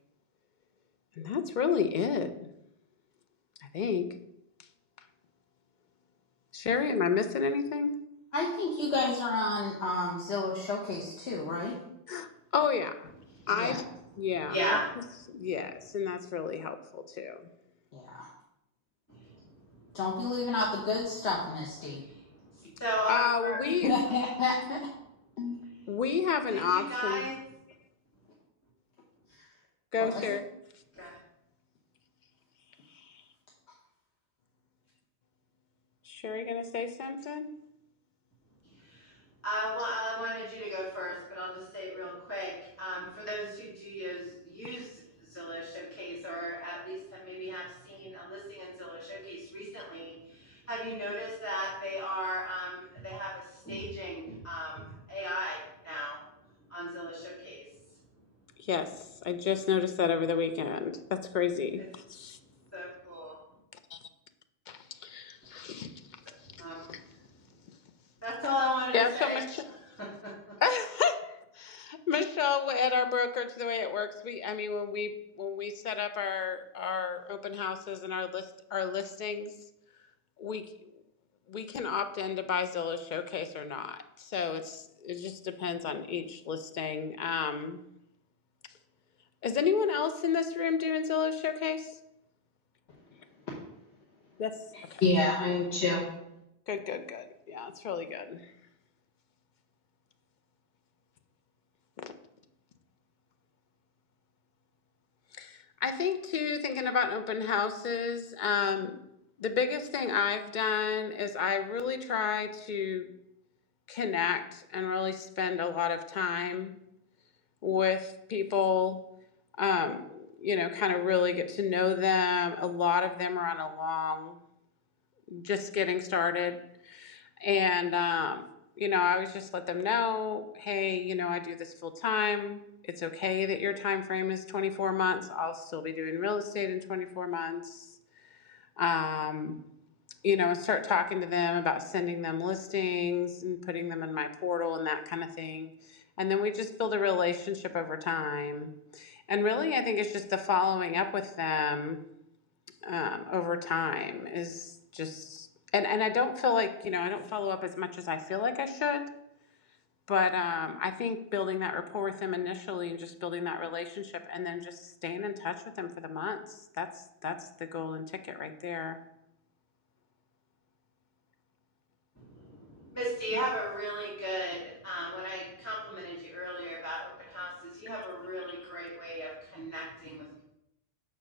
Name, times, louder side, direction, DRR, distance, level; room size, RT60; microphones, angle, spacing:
voice 1, 1.2-2.5 3.7-4.1 6.5-8.0 12.1-13.1 13.5-13.8 14.2-14.6 15.3-17.4 23.1-23.9 25.9-27.2 29.9-30.4 36.1-37.5 58.6-62.4 63.9-64.0 64.7-65.9 66.8-67.0 68.9-69.6 70.6-79.5 80.4-80.7 81.5-87.8 89.4-91.9 94.4-94.5 94.9-95.0 96.7-98.5 102.0-102.1 105.4-109.0 109.4-113.1 113.9-116.8 117.6-119.0 119.6-124.4 125.3-126.6 126.9-128.5 128.8-132.6 133.0-137.9 138.8-139.6 140.2-145.7 146.2-152.0 152.8-155.5 155.7-159.1 160.1-166.9 167.2-169.0, left 6 dB, 55° left, 9 dB, 0.6 m, -31 dB
voice 2, 8.3-11.7 13.5-13.8 17.9-18.3 19.9-22.0 23.6-24.8 25.4-25.6 30.0-30.4 95.0-96.1, left 3 dB, 80° left, -3 dB, 1.3 m, -30 dB
voice 3, 14.5-14.9 19.1-19.4 19.9-20.0 21.9-23.6 26.5-27.4 30.9-31.2 38.8-39.1 39.4-42.5 42.8-56.2 56.7-57.6 62.7-63.4 66.6-66.9 68.2-69.4 70.2-70.3 172.2-180.4, equal, 15° left, -7 dB, 1.8 m, -36 dB
6.0 x 4.6 x 6.0 m, 0.81 s
omnidirectional pair, 1.1 m